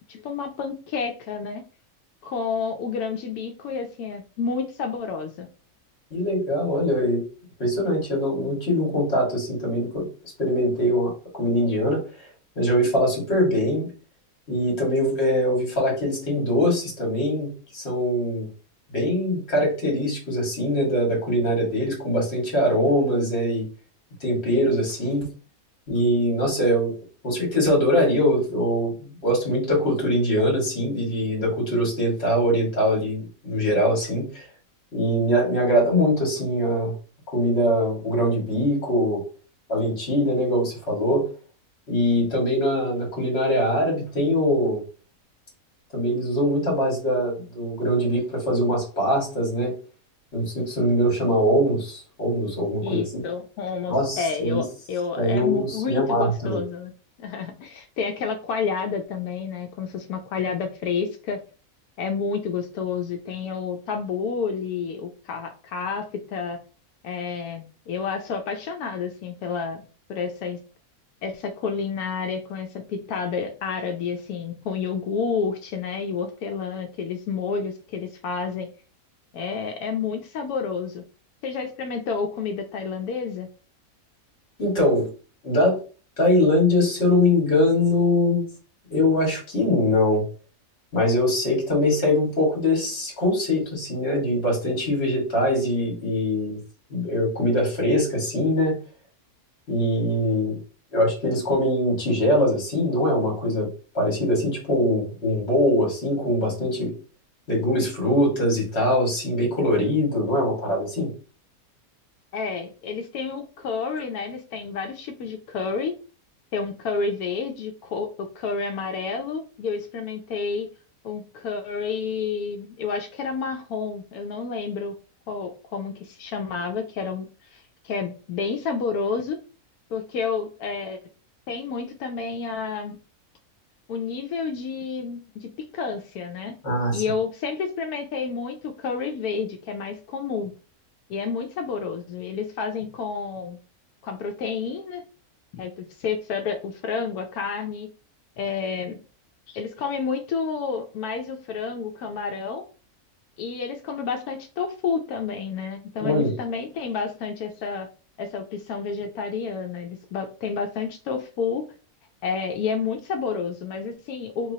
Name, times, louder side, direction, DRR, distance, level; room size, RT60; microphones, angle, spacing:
voice 1, 0.1-1.6 2.2-5.5 52.8-56.9 57.2-61.4 62.0-66.6 67.0-69.8 70.1-70.6 71.2-78.7 79.3-81.0 81.4-83.5 112.3-116.0 116.5-120.7 121.0-124.9 125.3-129.4 129.9-131.0 131.5-133.0 133.9-136.5 136.9-140.5 141.1-143.6 144.0-145.0 145.5-147.9 148.4-149.0 149.5-152.7 153.4-157.9 158.2-161.6 162.2-164.5, left 5 dB, 90° left, 4 dB, 1.1 m, -30 dB
voice 2, 6.1-7.2 7.6-10.1 10.4-12.0 12.6-13.9 14.5-18.5 18.9-23.6 24.2-25.3 25.9-26.9 27.2-34.5 34.9-36.9 37.3-39.2 39.7-41.2 41.9-44.8 45.9-49.7 50.3-53.2 53.9-54.6 55.2-56.6 84.6-85.1 85.4-85.8 86.2-88.4 88.9-90.2 90.9-96.6 96.9-98.8 99.7-100.6 100.9-103.7 103.9-106.9 107.5-111.1 136.6-137.0 156.0-156.3, left 1 dB, 45° left, -2 dB, 1.9 m, -22 dB
3.5 x 3.0 x 2.7 m, 0.37 s
omnidirectional pair, 1.5 m